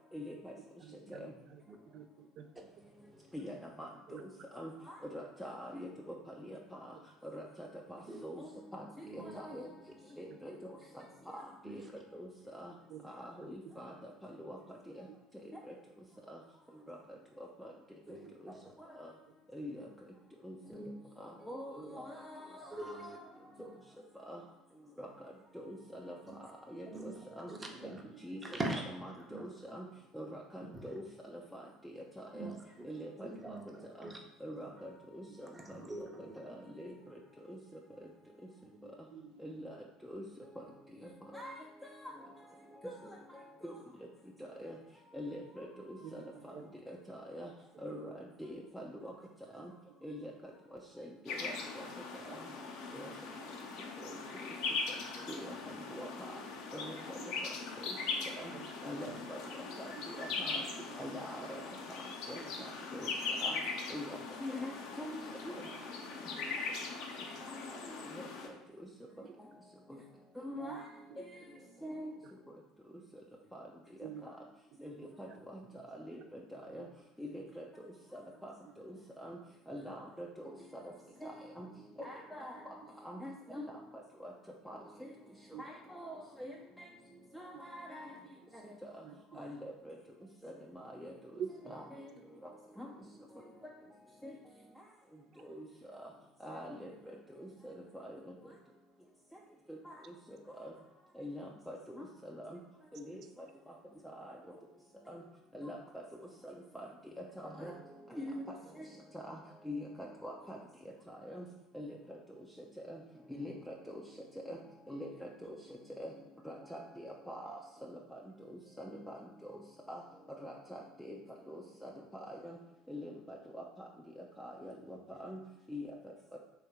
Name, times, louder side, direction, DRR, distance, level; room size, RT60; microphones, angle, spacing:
voice 1, 0.1-0.5 1.1-1.3 3.3-3.9 4.2-7.0 7.2-9.8 10.1-11.8 12.1-12.7 13.0-14.6 15.0-15.1 15.4-15.7 16.3-16.4 16.9-17.0 17.4-17.7 18.4-18.5 18.8-19.1 19.5-19.9 20.4-23.2 23.6-23.7 24.3-24.4 25.0-26.2 26.7-27.5 27.8-28.0 28.2-28.6 29.0-29.9 30.1-32.5 32.8-34.1 34.4-37.2 37.5-37.6 39.4-40.2 40.6-40.7 41.0-42.2 42.8-44.1 44.6-44.8 45.1-47.5 47.8-49.1 49.5-49.7 50.0-50.3 50.7-51.9 52.2-52.5 52.9-53.1 53.8-54.5 55.2-56.4 56.7-57.2 57.8-58.0 58.4-58.5 58.8-60.6 60.9-61.6 61.9-62.0 62.3-62.5 62.9-63.1 63.4-63.6 63.9-65.9 66.4-66.5 67.4-68.9 69.4-69.5 69.9-70.0 70.4-70.9 71.2-72.1 73.5-73.7 74.0-74.4 74.8-76.9 77.2-78.5 78.8-79.4 79.7-80.9 81.2-81.7 82.0-82.8 83.0-84.3 84.6-84.8 85.6-86.9 87.3-88.1 88.5-88.9 89.3-90.0 90.4-92.1 92.4-92.5 92.8-92.9 94.2-94.4 95.4-95.7 95.9-96.1 96.4-98.5 99.7-100.7 101.1-102.6 102.9-103.5 104.0-104.5 105.1-105.2 105.5-106.0 106.4-106.9 107.2-109.4 109.6-110.6 111.1-111.5 111.7-112.2 112.9-113.0 113.3-114.0 114.5-114.6 114.9-116.1 116.4-118.2 118.5-119.6 119.9-120.0 120.4-121.2 121.5-122.6 122.9-123.9 124.4-125.4 125.7-125.9 126.3-126.4, equal, ahead, -2 dB, 0.5 m, -45 dB
voice 2, 0.9-1.6 1.9-2.5 4.1-4.2 12.9-13.0 35.8-35.9 38.8-39.3 46.0-46.2 46.5-46.6 57.2-57.3 58.5-58.6 60.0-60.1 60.4-60.6 60.9-61.0 70.6-70.8 74.0-74.3 76.8-76.9 85.5-85.6 89.0-89.1 91.4-91.7, right 8 dB, 50° right, 8 dB, 0.4 m, -46 dB
voice 3, 2.5-3.3 8.1-8.2 9.0-9.4 11.6-11.9 18.1-18.7 22.7-23.2 26.3-26.4 26.9-27.1 27.5-28.0 28.4-28.8 29.3-29.5 30.7-30.9 32.3-32.6 33.2-34.2 35.5-36.4, right 2 dB, 15° right, 2 dB, 0.9 m, -43 dB
sound 1, 51.3-68.5, left 4 dB, 55° left, 0.6 m, -40 dB
3.5 x 3.4 x 4.3 m, 0.98 s
figure-of-eight pair, 65°, 0 cm